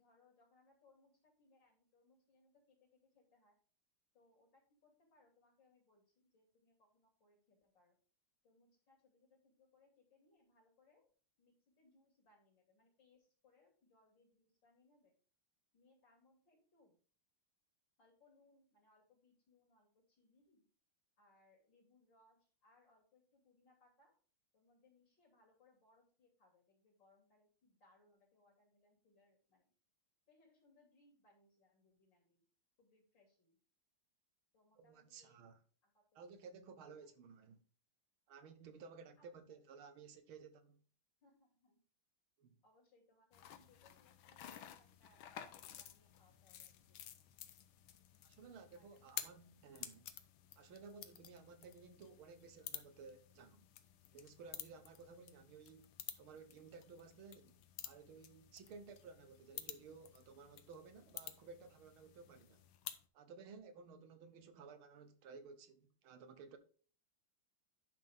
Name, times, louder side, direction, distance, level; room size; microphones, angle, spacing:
voice 1, 0.0-3.6 4.1-8.0 8.4-11.1 11.4-15.1 15.7-17.0 18.0-20.6 21.2-24.1 24.5-29.7 30.3-32.4 32.8-33.6 34.5-35.5 35.8-36.4 36.9-37.1 39.2-39.6 41.2-41.8 42.6-47.1 48.6-49.4 50.7-50.9, left 2 dB, 60° left, 3.6 m, -72 dB
voice 2, 34.8-35.6 36.2-37.6 38.3-40.8 42.4-42.6 48.2-50.1 50.6-53.6 54.1-62.6 63.1-66.6, right 5 dB, 80° right, 1.8 m, -56 dB
sound 1, 43.3-63.1, left 11 dB, 75° left, 1.6 m, -53 dB
10.5 x 5.8 x 3.6 m
omnidirectional pair, 2.3 m